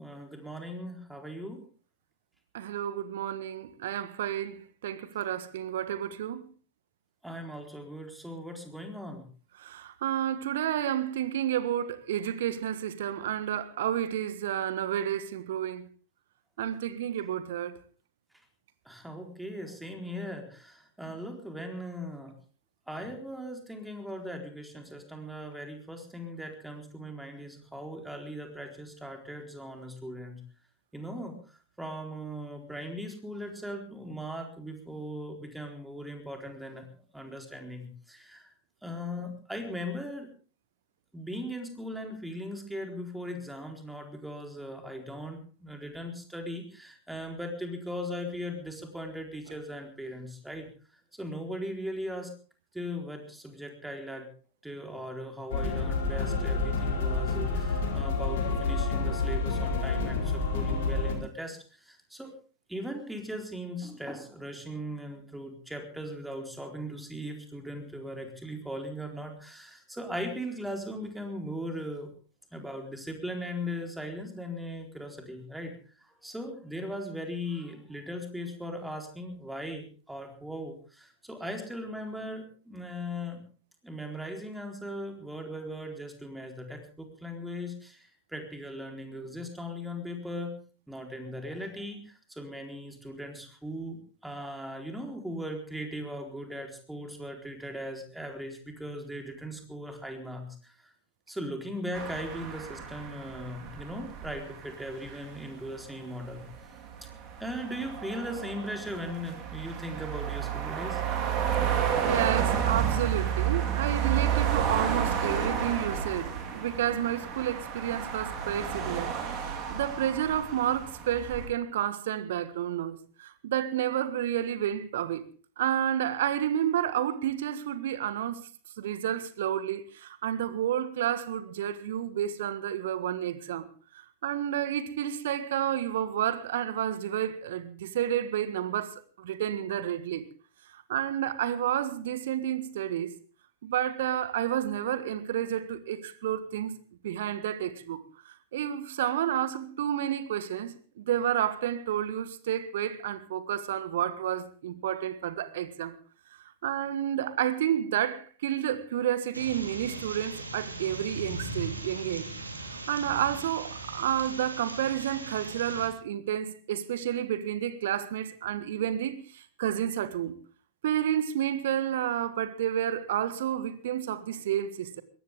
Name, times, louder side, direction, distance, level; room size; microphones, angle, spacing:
voice 1, 0.0-1.6 7.2-9.3 18.9-22.4 22.9-30.4 30.9-31.4 31.8-36.9 37.1-38.5 38.8-40.3 41.1-50.7 51.1-52.3 52.7-54.3 54.6-62.3 62.7-72.1 72.5-75.7 76.2-83.4 83.8-90.6 90.9-100.9 101.3-106.4 107.4-111.0, equal, 5° right, 4.2 m, -39 dB
voice 2, 2.5-6.4 9.6-15.9 16.6-17.8 111.6-125.2 125.6-128.5 128.8-133.7 134.2-140.2 140.7-143.1 143.6-146.8 147.0-155.9 156.6-162.2 162.9-170.3 170.8-175.0, right 10 dB, 60° right, 1.4 m, -30 dB
sound 1, 55.5-61.1, left 3 dB, 55° left, 4.4 m, -29 dB
sound 2, 101.9-121.5, right 8 dB, 35° right, 4.0 m, -31 dB
sound 3, 159.3-165.9, right 2 dB, 80° right, 2.7 m, -39 dB
21.5 x 18.0 x 3.7 m
figure-of-eight pair, 90°, 0 cm